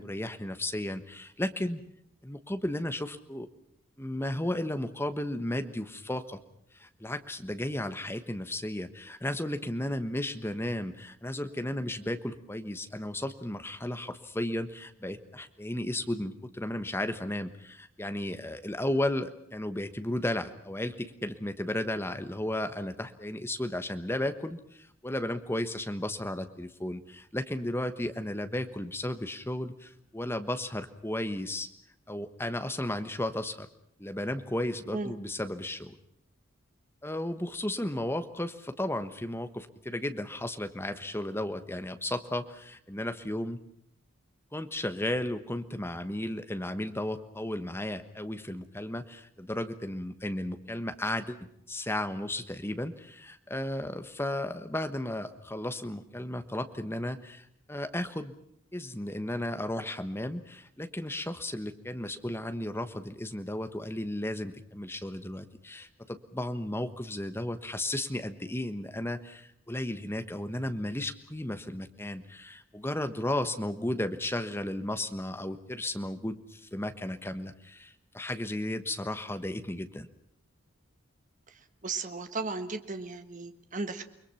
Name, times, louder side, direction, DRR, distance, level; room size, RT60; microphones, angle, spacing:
voice 1, 0.0-1.8 2.2-3.5 4.0-6.4 6.7-31.7 32.1-33.7 34.0-35.9 37.0-43.6 44.5-51.4 51.7-58.3 58.7-80.1, left 1 dB, 10° left, 8 dB, 1.3 m, -34 dB
voice 2, 81.8-84.0, right 3 dB, 35° right, 8 dB, 1.5 m, -35 dB
29.0 x 21.5 x 5.8 m, 0.71 s
head